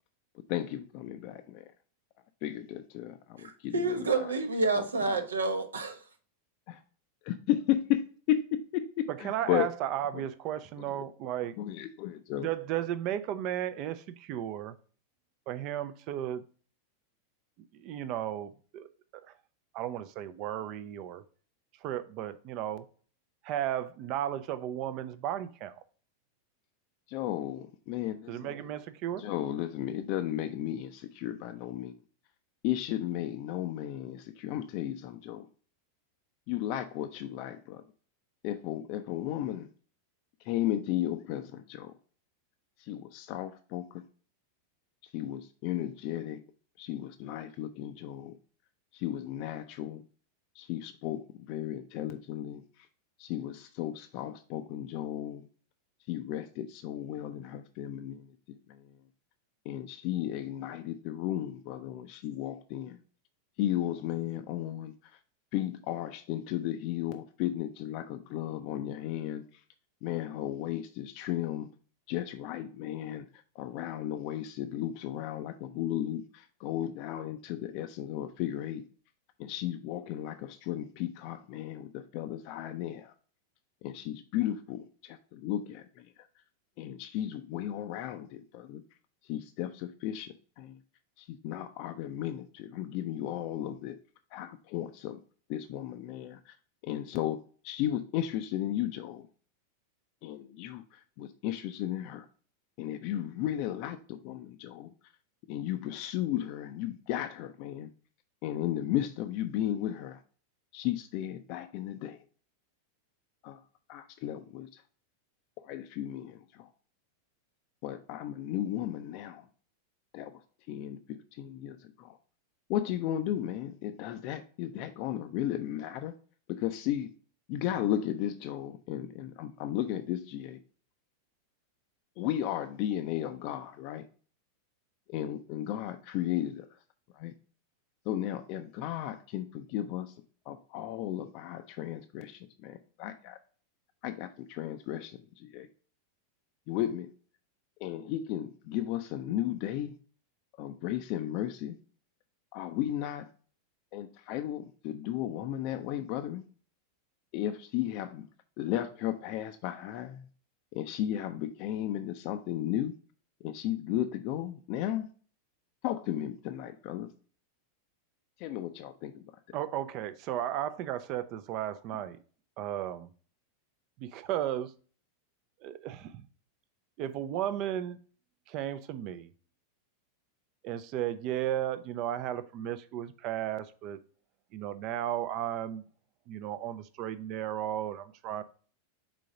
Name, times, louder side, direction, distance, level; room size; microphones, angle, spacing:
voice 1, 0.5-1.6 2.4-4.3 4.8-4.9 6.7-6.8 7.3-9.7 10.1-10.2 10.9-11.0 11.6-12.5 27.1-28.5 29.2-31.9 32.6-35.5 36.5-37.8 38.4-39.7 40.5-41.9 42.8-44.0 45.1-46.4 46.8-48.3 48.9-50.0 50.6-52.6 53.2-55.5 56.1-58.2 59.7-63.0 63.6-64.9 65.5-69.4 70.0-71.7 72.1-73.3 73.6-78.8 79.4-83.1 83.8-85.9 86.8-88.8 89.3-90.8 91.2-94.0 94.3-95.2 95.5-96.5 96.8-99.3 100.2-100.8 101.2-102.3 102.8-104.9 105.5-107.9 108.4-110.2 110.7-112.2 113.4-113.6 113.9-114.8 115.6-116.7 117.8-119.4 120.1-120.3 120.7-122.2 122.7-126.1 126.5-127.1 127.5-130.6 132.2-134.1 135.1-136.7 137.2-137.3 138.1-140.1 140.5-143.4 144.0-145.7 146.7-147.1 147.8-149.9 150.6-151.8 152.5-153.3 153.9-156.4 157.3-158.3 158.6-160.2 160.7-162.9 163.4-165.1 165.8-167.1 168.4-169.1, left 12 dB, 45° left, 0.4 m, -34 dB
voice 2, 3.7-6.0, right 3 dB, 70° right, 0.8 m, -28 dB
voice 3, 9.2-11.5 12.4-14.7 15.5-16.4 17.7-18.9 19.7-21.2 21.8-22.8 23.4-25.8 28.3-29.3 169.5-172.2 172.6-173.1 174.0-174.7 175.6-176.2 177.0-178.0 178.5-179.3 180.6-184.0 184.5-185.8 186.3-188.4, right 11 dB, 40° right, 0.5 m, -34 dB
5.0 x 3.7 x 5.0 m
figure-of-eight pair, 90°, 0 cm